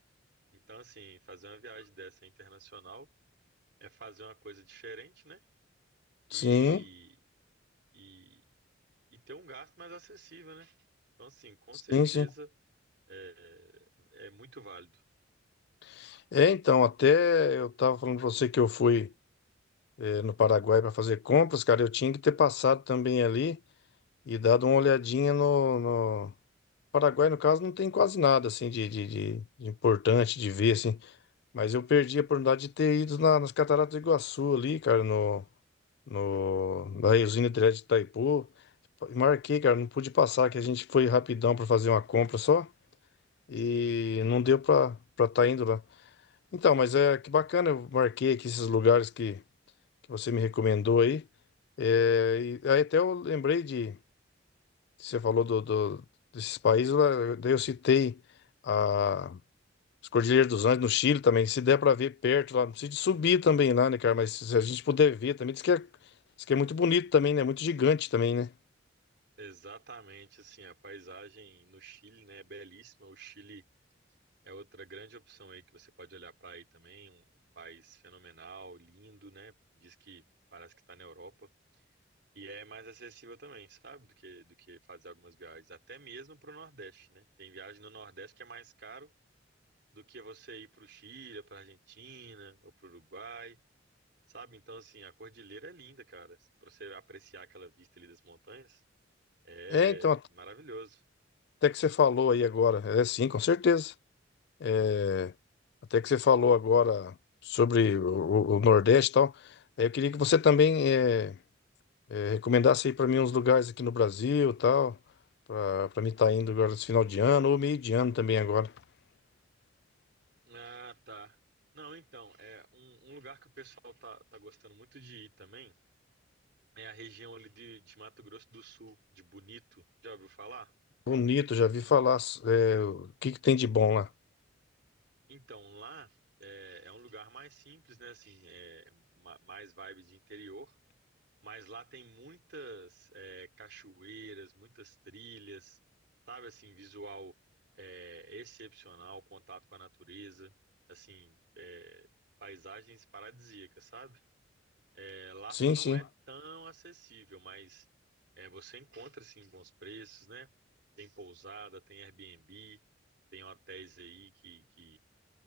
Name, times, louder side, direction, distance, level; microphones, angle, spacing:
voice 1, 0.5-3.1 3.8-5.4 6.3-7.2 7.9-8.4 9.1-10.8 11.2-12.5 13.1-15.0 43.5-44.0 69.4-73.6 74.4-77.3 77.6-80.2 80.5-81.8 82.3-89.1 89.9-93.6 94.3-98.8 99.4-101.0 120.5-121.4 121.7-125.7 126.8-130.7 135.3-140.7 141.4-145.8 146.3-147.3 147.7-150.5 150.9-152.1 152.4-154.2 154.9-157.9 158.4-160.5 161.0-162.8 163.3-165.0, right 3 dB, 65° right, 4.3 m, -49 dB
voice 2, 6.3-6.8 11.9-12.3 16.0-19.1 20.0-23.6 24.3-26.3 26.9-31.0 31.5-35.4 36.1-38.5 39.0-42.7 43.5-45.8 46.5-49.4 50.1-51.2 51.8-54.0 55.0-56.0 56.3-58.2 58.6-59.4 60.1-65.9 66.5-68.5 99.7-100.2 101.6-103.9 104.6-105.3 105.9-107.1 107.5-109.3 109.8-111.3 112.1-115.0 115.5-118.7 131.1-134.1 155.6-156.0, left 6 dB, 60° left, 0.4 m, -25 dB
head